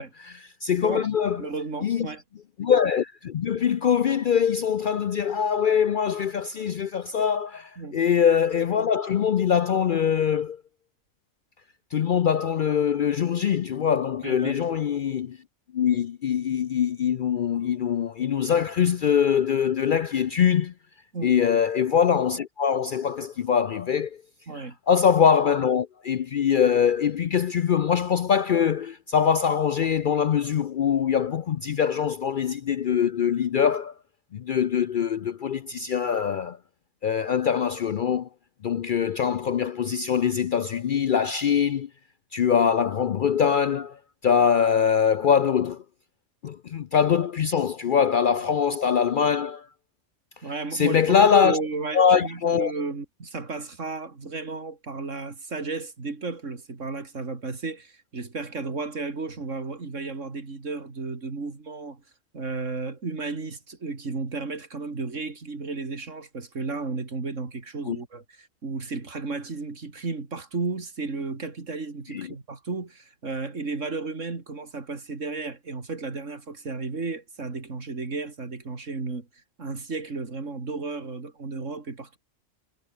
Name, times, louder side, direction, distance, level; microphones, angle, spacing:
voice 1, 0.0-1.5 1.8-2.1 2.6-10.6 11.9-15.4 15.7-20.7 21.2-24.2 24.5-33.9 34.3-36.6 37.0-38.3 38.6-41.9 42.3-45.8 46.4-49.7 50.4-51.6 51.9-52.7 67.9-68.0 72.1-72.3, left 7 dB, 55° left, 0.6 m, -23 dB
voice 2, 1.4-2.2 7.8-8.0 14.2-14.6 21.1-21.4 24.5-24.8 50.4-62.0 62.3-79.3 79.6-82.2, right 3 dB, 75° right, 3.2 m, -33 dB
omnidirectional pair, 1.3 m